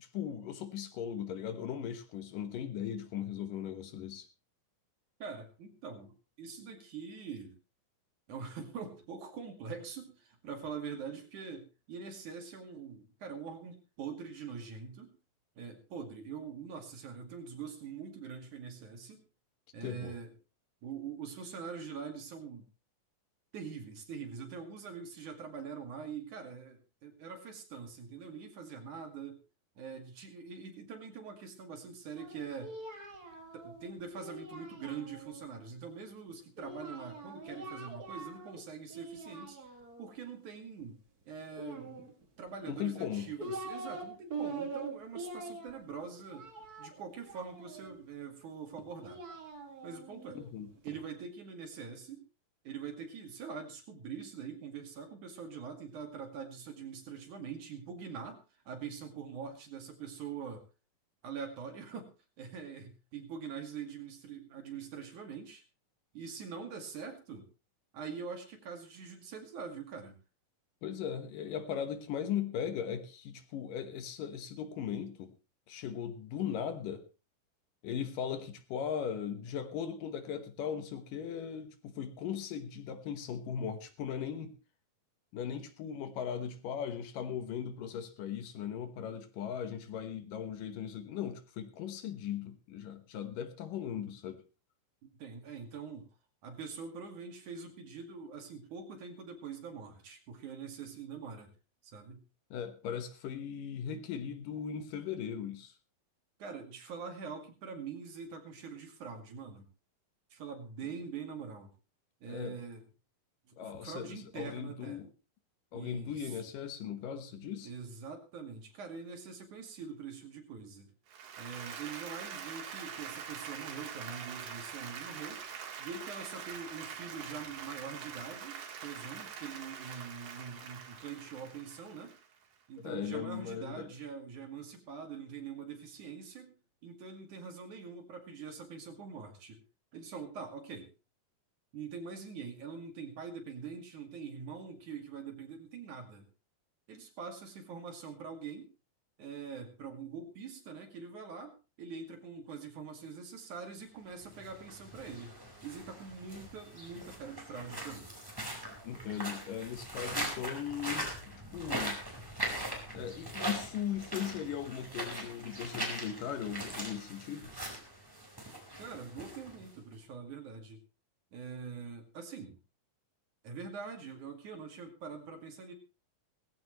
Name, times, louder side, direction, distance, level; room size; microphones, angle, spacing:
voice 1, 0.1-4.3 19.8-20.2 42.7-43.3 50.3-50.7 70.8-75.3 75.7-77.0 77.8-84.5 85.3-94.4 102.5-105.7 112.3-112.5 113.6-115.1 115.7-117.7 132.8-133.9 158.8-162.0 162.9-167.5, left 8 dB, 75° left, 2.8 m, -38 dB
voice 2, 5.2-7.6 8.3-15.1 15.6-19.2 19.7-20.3 20.8-22.7 23.5-29.4 29.8-32.7 33.5-39.6 40.0-41.0 41.3-42.1 42.4-46.5 46.8-49.2 49.8-50.4 50.8-52.2 52.7-58.4 58.7-60.6 61.2-62.1 62.4-65.6 66.1-67.5 67.9-70.2 95.0-96.1 96.4-101.5 101.8-102.2 106.4-109.7 110.3-111.7 112.2-112.9 113.5-115.0 115.7-116.4 117.6-120.9 121.4-125.4 125.8-132.2 132.7-136.5 136.8-139.6 139.9-140.9 141.7-146.3 146.9-148.7 149.2-155.4 155.6-158.1 168.8-170.8 171.3-172.6 173.4-175.7, right 6 dB, 60° right, 3.5 m, -44 dB
Singing, 32.2-35.4 36.6-38.6 38.9-40.1 41.5-42.5 43.1-44.0 44.3-48.0 48.7-51.0, right 3 dB, 30° right, 2.1 m, -44 dB
Applause, 121.1-132.4, right 7 dB, 80° right, 3.6 m, -44 dB
sound 1, 154.2-169.9, right 1 dB, 5° right, 4.4 m, -41 dB
18.0 x 15.5 x 3.1 m
omnidirectional pair, 4.1 m